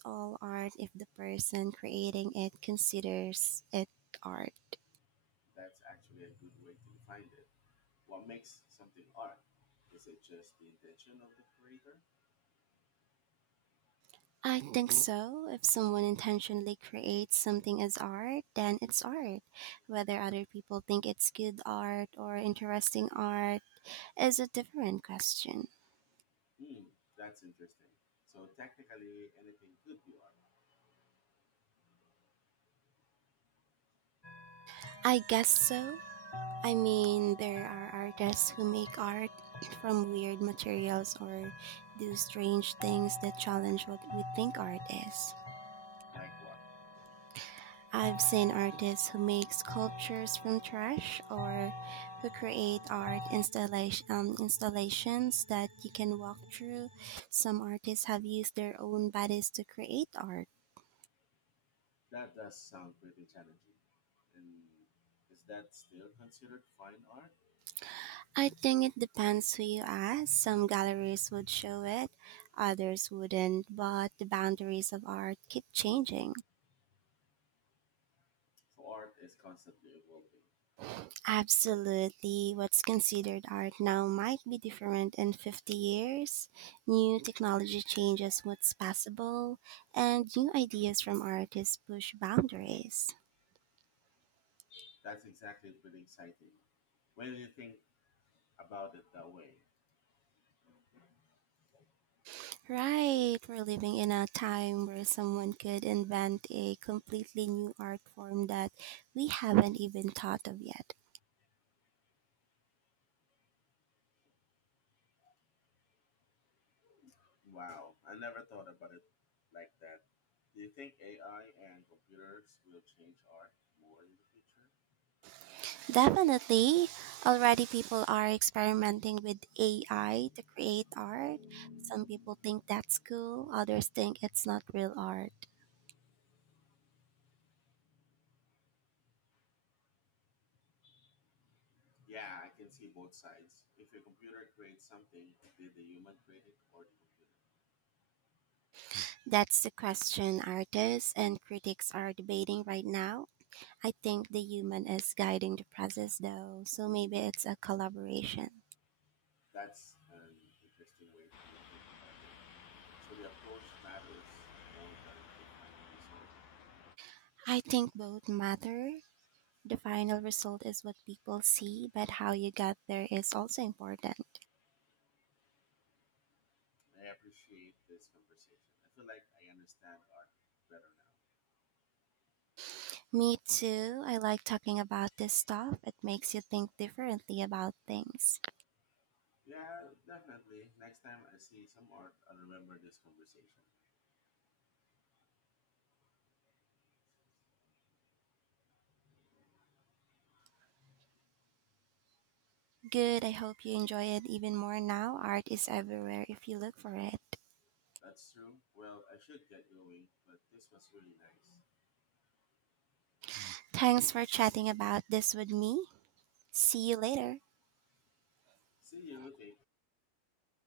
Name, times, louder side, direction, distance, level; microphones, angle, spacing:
voice 1, 0.0-3.9 4.2-4.5 14.4-25.7 34.7-39.3 39.6-45.3 47.3-60.4 67.8-76.4 80.8-93.2 102.3-110.8 125.2-130.3 130.6-135.3 148.7-153.3 153.5-158.6 167.0-169.0 169.7-174.2 182.6-188.4 202.9-207.2 213.2-215.9 216.5-217.4, right 15 dB, 75° right, 2.3 m, -34 dB
voice 2, 5.6-7.4 8.1-9.4 9.9-12.0 26.6-27.7 28.3-30.3 46.1-46.6 54.7-55.1 62.1-63.6 64.3-64.8 65.3-67.3 68.4-68.7 70.2-70.6 71.0-71.6 72.3-72.5 78.8-80.4 94.7-96.6 97.2-97.8 98.6-99.6 100.7-101.1 101.7-101.8 115.2-115.3 116.9-117.1 117.4-119.1 119.5-120.0 120.5-123.5 123.8-124.2 124.6-124.7 129.5-129.7 130.0-133.0 140.8-141.0 142.1-143.5 143.8-146.9 156.0-156.1 159.5-162.3 162.7-166.3 176.9-178.2 179.0-180.3 180.7-180.9 185.3-185.4 189.5-193.3 208.0-211.6 218.8-219.6, left 5 dB, 45° left, 3.2 m, -53 dB
sound 1, 34.2-53.5, left 2 dB, 15° left, 1.1 m, -46 dB
sound 2, 52.2-57.2, right 1 dB, 10° right, 4.3 m, -57 dB
sound 3, 161.3-167.0, left 7 dB, 80° left, 5.2 m, -56 dB
omnidirectional pair, 4.1 m